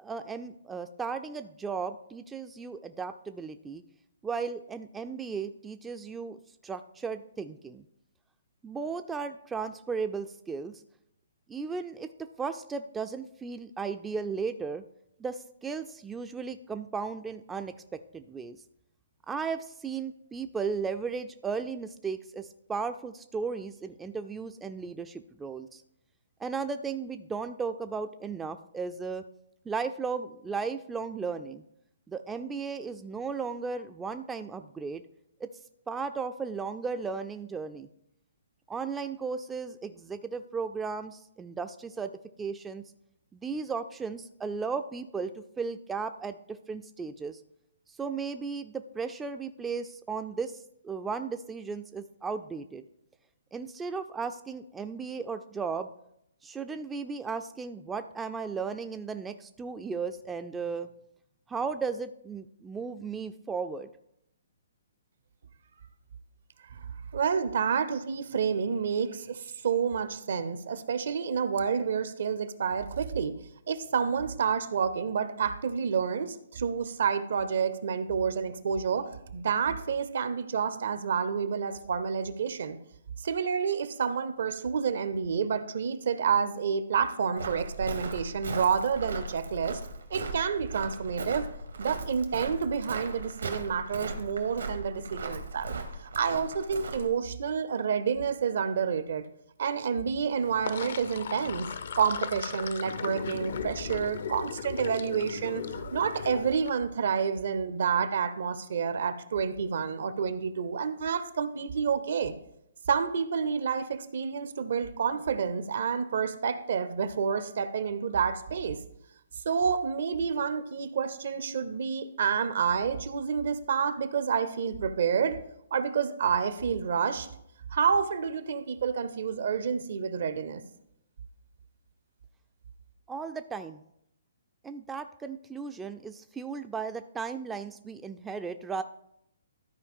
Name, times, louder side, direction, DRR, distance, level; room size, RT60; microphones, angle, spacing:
voice 1, 0.0-3.8 4.2-6.4 6.6-7.8 8.6-10.8 11.5-14.8 15.2-18.6 19.3-25.8 26.4-29.2 29.7-31.6 32.1-35.0 35.4-35.5 35.9-37.9 38.7-42.1 42.4-42.8 43.3-46.4 46.7-47.4 48.0-52.8 53.5-55.9 56.4-60.9 61.5-63.9 133.1-133.8 134.6-138.8, right 5 dB, 10° right, 9 dB, 0.3 m, -35 dB
voice 2, 66.7-73.3 73.7-82.8 83.2-89.8 90.1-91.5 91.8-99.2 99.6-101.7 101.9-112.3 112.9-118.8 119.4-125.4 125.7-127.3 127.7-130.6, right 6 dB, 60° right, 13 dB, 0.7 m, -29 dB
Walk footsteps, 87.4-97.1, right 3 dB, 80° right, 1.4 m, -38 dB
Sink (filling or washing), 100.4-106.7, left 6 dB, 65° left, 0.6 m, -37 dB
12.5 x 4.5 x 3.6 m, 0.77 s
hypercardioid pair, 140°, 0 cm